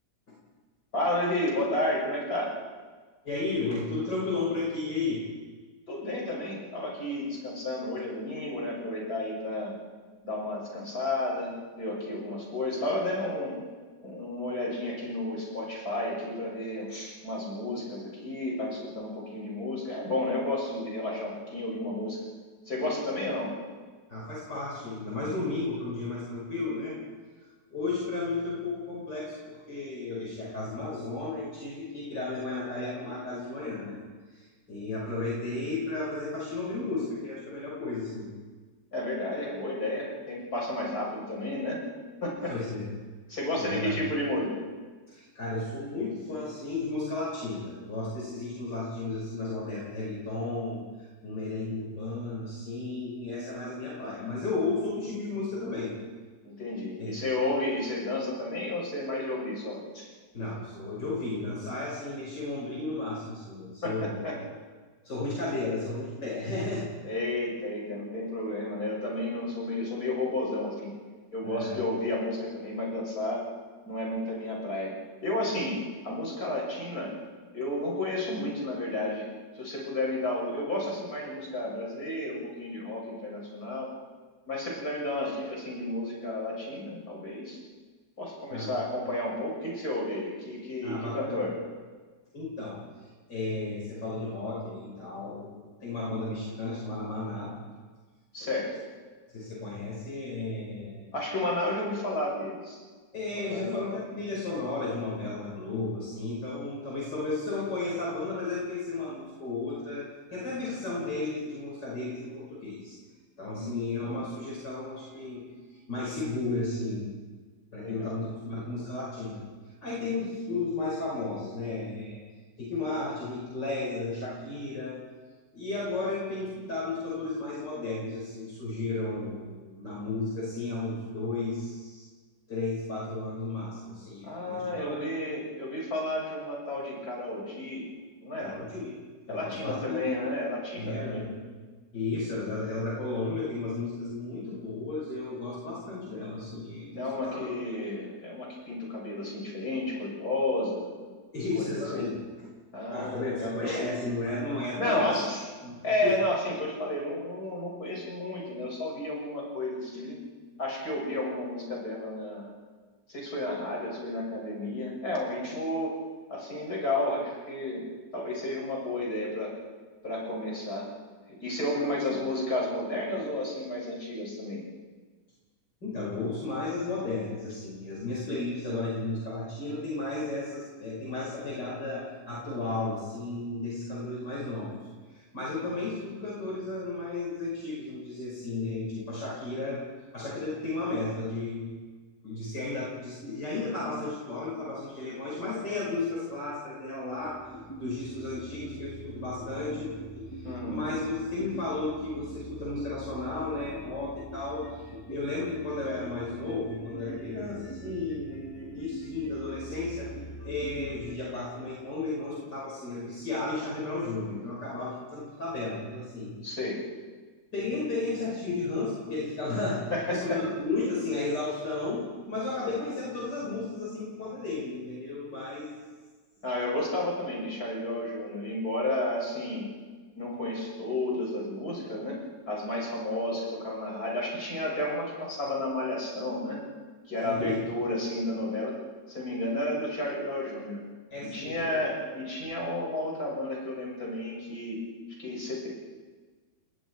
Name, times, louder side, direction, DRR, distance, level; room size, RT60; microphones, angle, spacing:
voice 1, 0.9-2.5 5.9-9.7 10.2-13.6 14.0-22.2 22.7-23.5 38.9-41.8 42.2-42.5 43.3-44.6 56.4-60.1 63.8-64.4 67.0-70.9 71.3-73.5 73.9-74.9 75.2-77.1 77.5-79.3 79.5-83.9 84.5-87.6 88.2-91.5 98.3-98.8 101.1-102.8 103.3-103.8 113.5-113.7 117.8-118.1 134.2-137.9 138.2-138.6 139.3-141.3 146.9-150.9 151.5-152.1 152.7-153.8 154.8-155.5 155.8-160.2 160.6-162.5 163.1-166.0 166.3-167.8 168.1-169.5 170.0-170.9 171.4-174.6 200.4-200.8 216.4-216.8 219.9-220.4 222.6-222.8 226.4-229.7 230.2-232.2 232.5-236.6 237.1-238.8 239.1-240.8 241.2-244.8 245.2-245.7, left 1 dB, 55° left, -3 dB, 7.5 m, -32 dB
voice 2, 3.2-5.2 24.1-27.0 27.7-34.0 34.3-38.3 42.4-42.9 43.3-44.0 45.1-50.8 51.2-55.9 57.0-57.2 60.3-64.2 65.0-66.9 71.4-71.8 88.5-88.8 90.8-91.5 92.3-92.8 93.3-97.5 99.3-101.0 103.1-113.0 113.4-115.4 115.7-117.2 117.7-119.4 119.8-122.2 122.6-125.0 125.5-132.0 132.5-135.2 138.4-139.0 139.3-140.1 140.8-141.3 141.9-147.5 151.3-152.2 152.9-155.2 155.6-156.2 171.8-172.2 175.8-184.8 185.3-189.8 190.1-191.7 192.2-197.4 197.8-199.9 200.3-210.1 210.4-216.3 217.5-219.8 220.1-225.8 237.2-237.6 241.1-241.8, left 3 dB, 75° left, -5 dB, 6.3 m, -33 dB
sound 1, 197.2-211.2, right 1 dB, 15° left, 2.6 m, -42 dB
29.5 x 20.5 x 4.7 m, 1.4 s
omnidirectional pair, 1.9 m